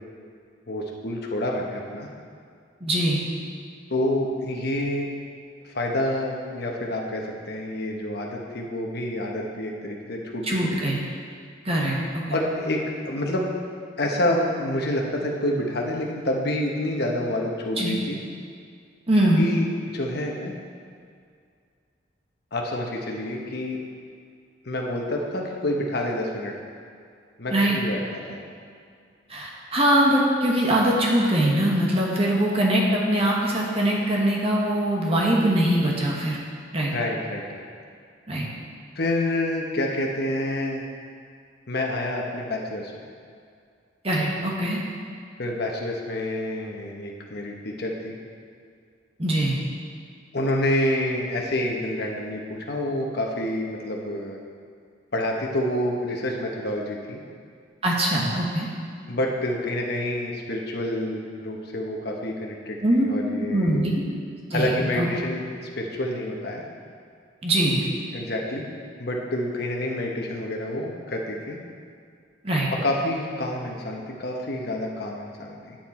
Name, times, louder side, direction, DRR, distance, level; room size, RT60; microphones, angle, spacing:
voice 1, 0.7-2.1 3.9-5.1 5.6-10.9 12.3-13.5 14.0-18.2 19.4-20.5 22.5-23.8 24.6-26.5 27.4-28.5 36.9-37.6 38.9-40.8 41.7-42.9 45.4-48.2 50.3-54.4 55.1-57.2 59.1-63.8 64.5-65.4 65.8-66.6 68.1-68.6 69.0-71.6 72.7-75.8, left 1 dB, 55° left, 0 dB, 1.2 m, -28 dB
voice 2, 2.8-3.2 10.5-11.0 11.6-12.4 17.8-18.0 19.1-19.4 27.5-27.8 29.3-36.4 36.7-36.9 38.3-38.4 44.0-44.8 49.2-49.5 57.8-58.7 62.8-63.1 63.4-64.0 64.5-65.1 67.4-67.8 72.4-72.7, right 1 dB, 30° right, -3 dB, 1.4 m, -22 dB
9.0 x 8.5 x 4.4 m, 2.2 s
head